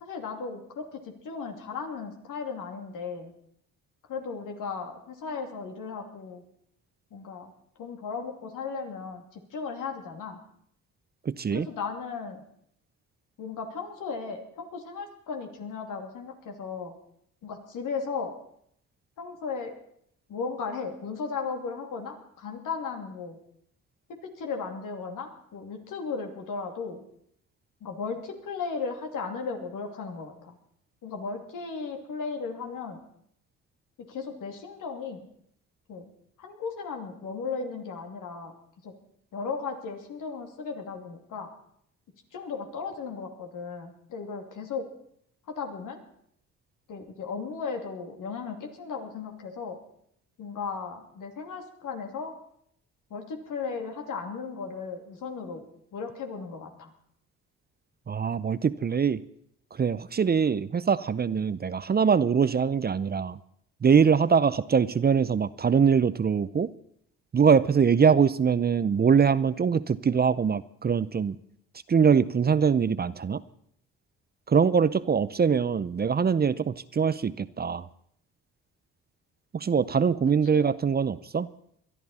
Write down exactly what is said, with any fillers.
사실 나도 그렇게 집중을 잘하는 스타일은 아닌데, 그래도 우리가 회사에서 일을 하고 뭔가 돈 벌어먹고 살려면 집중을 해야 되잖아. 그래서 그치? 나는 뭔가 평소에, 평소 생활 습관이 중요하다고 생각해서 뭔가 집에서 평소에 무언가를 해. 문서 작업을 하거나 간단한 뭐 피피티를 만들거나 뭐 유튜브를 보더라도 뭔가 멀티플레이를 하지 않으려고 노력하는 것 같아. 뭔가 멀티플레이를 하면 계속 내 신경이 이렇게 한 곳에만 머물러 있는 게 아니라 계속 여러 가지의 신경을 쓰게 되다 보니까 집중도가 떨어지는 것 같거든. 근데 이걸 계속 하다 보면 이게 이게 업무에도 영향을 끼친다고 생각해서 뭔가 내 생활 습관에서 멀티플레이를 하지 않는 거를 우선으로 노력해보는 것 같아. 아, 멀티플레이. 그래, 확실히 회사 가면은 내가 하나만 오롯이 하는 게 아니라 내 일을 하다가 갑자기 주변에서 막 다른 일도 들어오고 누가 옆에서 얘기하고 있으면은 몰래 한번 쫑긋 듣기도 하고 막 그런 좀 집중력이 분산되는 일이 많잖아? 그런 거를 조금 없애면 내가 하는 일에 조금 집중할 수 있겠다. 혹시 뭐 다른 고민들 같은 건 없어?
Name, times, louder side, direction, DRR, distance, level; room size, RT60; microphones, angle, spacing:
voice 1, 0.0-3.3 4.1-6.4 7.1-7.5 7.8-10.4 11.5-12.4 13.4-16.9 17.4-18.3 19.2-19.8 20.3-23.4 24.2-27.0 27.8-30.5 31.0-33.0 34.0-35.3 35.9-36.1 36.4-38.5 38.8-38.9 39.3-41.5 42.3-44.9 45.5-46.0 46.9-49.8 50.4-52.3 53.1-55.7 55.9-56.9 80.4-80.7, left 5 dB, 75° left, 3 dB, 2.8 m, -36 dB
voice 2, 11.3-11.7 58.1-59.2 59.7-63.4 63.8-66.7 67.3-71.4 71.9-73.4 74.5-77.9 79.5-81.5, right 6 dB, 30° right, 16 dB, 0.6 m, -23 dB
22.0 x 12.0 x 4.2 m, 0.68 s
cardioid pair, 80°, 32 cm